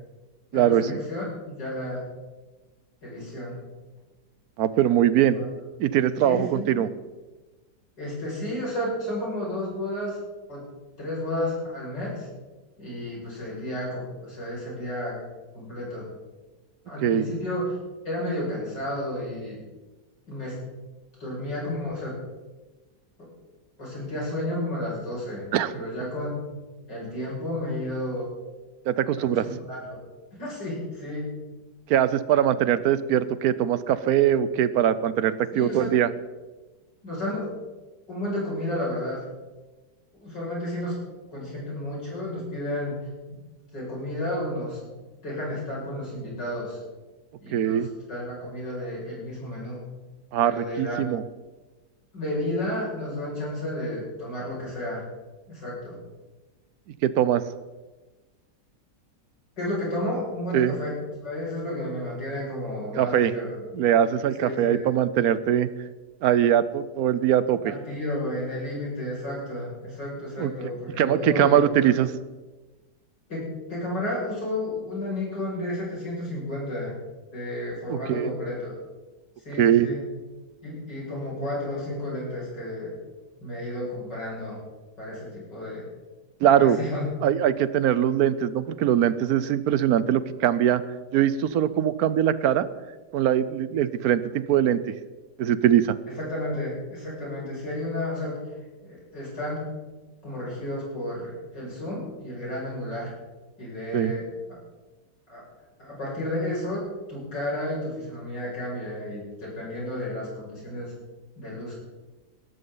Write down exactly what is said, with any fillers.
Claro, es, sección y ya la edición. ah, pero muy bien. Y tienes Sí, trabajo sí. continuo. Este, sí, o sea, son como dos bodas o tres bodas al mes y pues el día, com- o sea, es el día completo. Ok, Al principio era medio cansado y, y me s- dormía como, o sea, o sentía sueño como a las doce, pero ya con el tiempo me he ido ya te acostumbras. acostumbrando. Sí, sí, ¿Qué haces para mantenerte despierto? ¿Qué tomas café o qué para mantenerte sí, activo o todo el sea, día? nos dan un buen de comida, la verdad. Usualmente sí nos consienten mucho, nos piden de comida o nos dejan estar con los invitados Ok, y nos dan la comida del mismo menú. ah, Pero de la riquísimo. bebida nos dan chance de tomar lo que sea. Exacto. ¿Y qué tomas? ¿Qué es lo que tomo? Un buen de Sí, café. O sea, eso es lo que me mantiene como más café. despierto. Le haces al Sí, café ahí sí. para mantenerte ahí a to- todo el día a Al tope. tiro, en el límite, exacto, exacto, Ok. exacto. ¿Y qué, Porque ma- qué cámara no. utilizas? ¿Qué, qué cámara? Uso una Nikon D setecientos cincuenta de Ok, formato completo. ok. Sí, sí, sí. Y, y como cuatro o cinco lentes que me he ido comprando para ese tipo de Claro, ocasión. hay, hay que tener los lentes, ¿no? Porque los lentes es impresionante lo que cambia. Yo he visto solo cómo cambia la cara con la- el diferente tipo de lente que se utiliza. Exactamente, exactamente. Si hay una, o sea, eh, están como regidos por el zoom y el gran angular. Y Sí, de a, a partir de eso, tu cara y tu fisonomía cambia y dependiendo de las condiciones de luz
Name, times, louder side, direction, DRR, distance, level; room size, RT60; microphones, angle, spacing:
voice 1, 0.5-2.0 3.0-3.6 5.0-5.4 6.2-6.7 8.0-10.2 10.5-10.6 11.0-12.3 12.8-15.2 15.5-16.1 16.9-17.8 18.0-19.6 20.3-20.6 21.2-22.1 23.2-23.3 23.8-25.4 25.7-26.4 26.9-28.3 29.3-30.0 30.4-31.3 35.5-35.9 37.0-37.5 38.1-39.2 40.2-41.0 41.3-43.0 43.3-43.4 43.7-44.8 45.2-46.8 47.4-49.8 50.4-51.0 52.1-55.0 55.5-55.9 59.6-60.9 61.2-63.6 64.4-64.9 67.6-72.1 73.3-76.9 77.3-78.7 79.4-80.0 80.6-82.9 83.4-84.6 85.0-85.8 86.6-87.1 96.1-98.4 98.8-99.6 100.2-103.1 103.6-104.6 105.3-105.4 105.8-110.9 111.4-111.8, left 1 dB, 90° left, -5 dB, 6.8 m, -32 dB
voice 2, 4.6-5.4 5.8-6.9 17.0-17.2 25.5-25.7 28.9-29.5 31.9-36.1 47.5-47.9 50.3-51.2 57.0-57.4 60.5-60.7 63.0-63.3 63.7-65.7 66.2-67.7 70.4-70.5 71.0-72.1 77.9-78.3 79.6-79.9 86.4-86.8 87.2-90.8 91.1-92.7 93.1-94.8 95.4-96.0 103.9-104.1, right 10 dB, 70° right, 15 dB, 1.1 m, -22 dB
17.0 x 13.0 x 4.0 m, 1.2 s
omnidirectional pair, 1.8 m